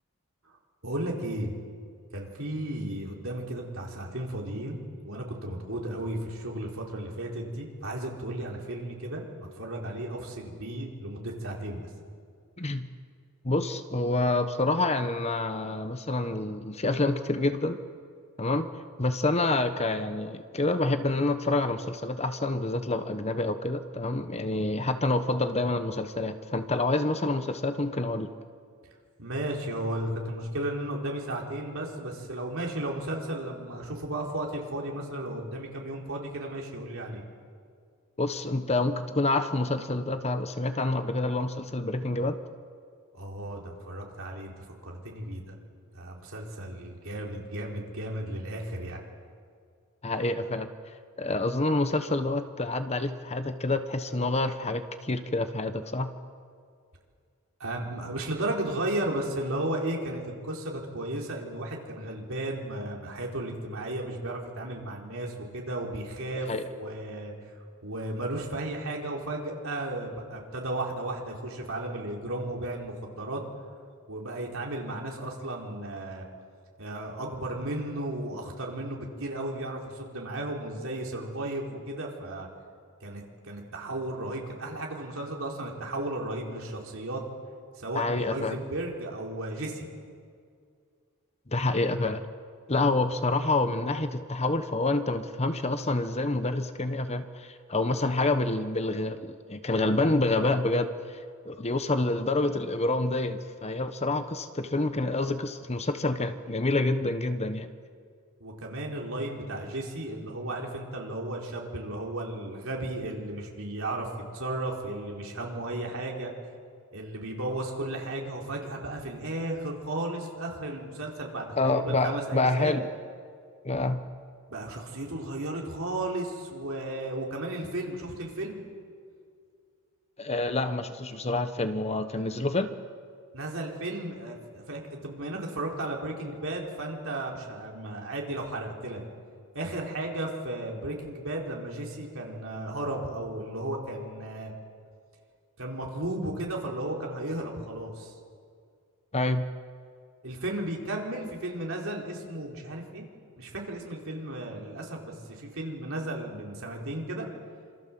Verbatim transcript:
بقول لك ايه؟ كان في قدامي كده بتاع ساعتين فاضيين، وانا كنت مضغوط قوي في الشغل الفتره اللي فاتت دي، فعايزك تقول لي على فيلم كده اتفرج عليه افصل بيه لمده ساعتين بس. بص، هو بصراحة يعني أنا مثلا في أفلام كتير جدا. تمام. بس أنا ك يعني كده بحب إن أنا أتفرج على مسلسلات أحسن، بالذات لو أجنبي أو كده. تمام، يعني حتى أنا بفضل دايما المسلسلات، فأنت لو عايز مثلا مسلسلات ممكن أقول لك. ماشي. هو اللي كانت المشكله ان انا قدامي ساعتين بس بس لو ماشي، لو مسلسل لما اشوفه بقى في وقتي الفاضي، مثلا لو قدامي كام يوم فاضي كده، ماشي يقول لي عليه. بص، أنت ممكن تكون عارف المسلسل ده، تع- سمعت عنه قبل كده، اللي هو مسلسل بريكنج باد. اه، ده اتفرجت عليه، انت فكرتني بيه. ده ده مسلسل جامد جامد جامد للاخر يعني. حقيقة فعلا. آه، أظن المسلسل دوت عدى عليك في حياتك كده، تحس إنه غير في حاجات كتير كده في حياتك، صح؟ آه، م- مش لدرجة غير، بس اللي هو ايه، كانت القصة كانت كويسة، ان واحد كان غلبان ما- بحياته الاجتماعية، مش بيعرف يتعامل مع الناس وكده، دي وبيخاف حقيقة. و... وملوش في اي حاجة، وفجأة بقى ابتدى واحدة واحدة يخش في عالم الاجرام وبيع المخدرات، وبقى يتعامل مع ناس اصلا آه، آه، اكبر منه واخطر منه بكتير قوي، بيعرف يصد معاهم وازاي يسرفايف وكده. ف كانت كانت تحول رهيب. كانت احلى حاجه في المسلسل ده اصلا التحول الرهيب للشخصيات، سواء حقيقة فعلا. هايزنبرج او جيسي. ده حقيقة فعلا. لا، هو بصراحة هو من ناحية التحول، فهو أنت ما تفهمش أصلا إزاي مدرس كيمياء فاهم، أو مثلا حاجة بال... بالغ... يعني كان غلبان بغباء بجد، يوصل لدرجة الإجرام ديت. فهي بصراحة قصة الفيلم كانت، قصدي قصة المسلسل كانت جميلة جدا جدا يعني. وكمان اللاين بتاع جيسي، اللي هو عارف انت، اللي هو الشاب اللي هو الغبي اللي مش بيعرف يتصرف، اللي مش همه اي حاجه، اللي بيبوظ كل حاجه، وفجأة بقى في الاخر خالص، في اخر المسلسل بعد اه، تقريبا بقى خمس بقى اجزاء حلو. بقى بقى شخصيته اتغيرت خالص و... وكمان الفيلم، شفت الفيلم؟ آه لا، ما شفتوش بصراحة الفيلم، هو كان نزله فيلم. نزل فيلم. آه، فاك... انت بما انك اتفرجت على بريكنج باد، فانت مش ه- ما- عادي لو حرقت لك اخر حاجة في بريكنج باد، لما جيسي كان آه، هرب، او اللي هو كان آه، كان مطلوب وكده، فاللي هو كان هيهرب خلاص. أيوه. الفيلم بيكمل في فيلم نزل اسمه مش عارف ايه، مش فاكر اسم الفيلم آه، للأسف، بس في فيلم نزل من سنتين كده،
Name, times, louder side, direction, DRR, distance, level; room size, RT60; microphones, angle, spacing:
voice 1, 0.8-1.5 2.1-4.8 5.0-9.2 9.6-11.9 29.2-37.2 43.1-45.5 45.9-49.0 57.6-66.5 66.8-67.3 67.8-73.4 74.1-76.2 76.8-82.5 83.0-87.2 87.8-89.9 108.4-116.3 116.9-122.7 124.5-128.6 133.3-139.0 139.5-144.5 145.6-148.1 150.2-153.1 153.4-157.3, right 1 dB, 65° right, -1 dB, 4.7 m, -34 dB
voice 2, 12.6-12.9 13.4-17.8 18.4-18.7 19.0-28.3 38.2-42.4 50.0-50.7 51.2-56.1 66.5-66.6 87.9-88.6 91.5-92.2 92.7-101.2 101.4-107.7 121.6-122.9 123.6-124.0 130.2-132.7 149.1-149.5, left 2 dB, 30° left, 9 dB, 1.1 m, -27 dB
27.0 x 27.0 x 7.7 m, 2.2 s
head